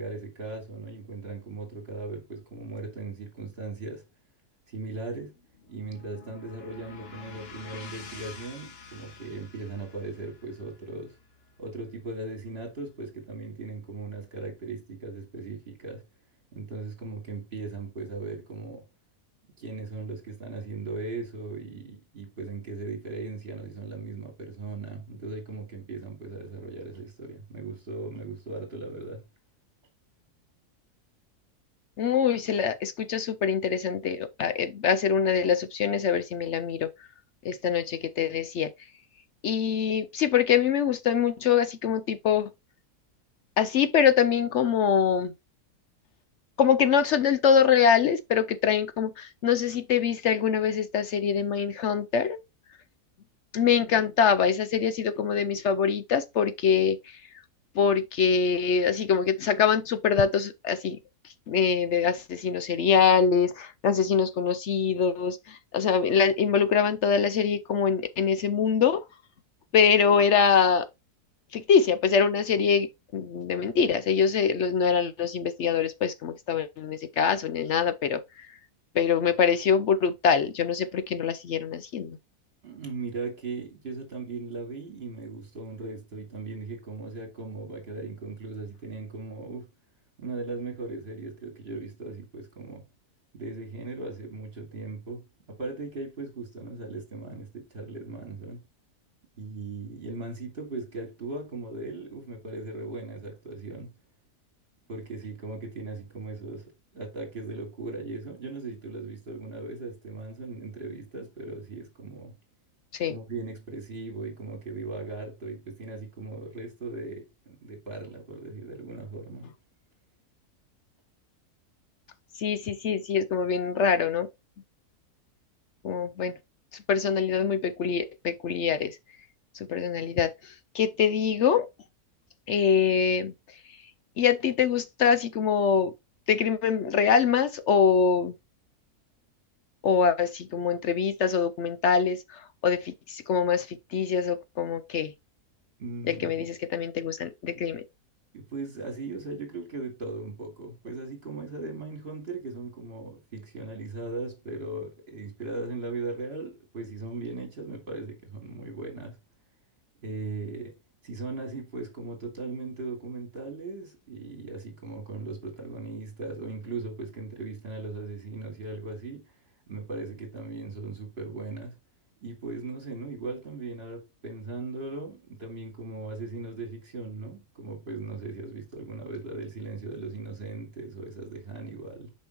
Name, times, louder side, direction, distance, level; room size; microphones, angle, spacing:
voice 1, 0.0-4.0 4.7-5.3 5.7-11.2 11.6-16.0 16.5-18.8 19.6-29.2 82.6-89.7 90.2-92.9 93.3-98.6 99.4-103.9 104.9-112.4 113.1-119.5 145.8-146.5 148.3-159.2 160.0-160.8 161.0-169.3 169.7-171.8 172.2-182.1, right 3 dB, 40° right, 2.4 m, -38 dB
sound 1, 5.2-13.3, left 5 dB, 45° left, 1.1 m, -49 dB
voice 2, 32.0-36.9 37.4-38.7 39.4-42.5 43.6-45.3 46.6-52.4 53.5-57.2 57.7-61.0 61.2-69.0 69.7-70.9 71.5-78.5 78.9-82.2 112.9-113.1 122.4-124.3 125.8-126.3 126.9-129.0 129.5-131.7 132.5-133.3 134.2-135.9 136.3-138.3 139.8-145.1 146.1-147.8, left 7 dB, 65° left, 0.7 m, -24 dB
6.8 x 5.4 x 3.0 m
omnidirectional pair, 1.6 m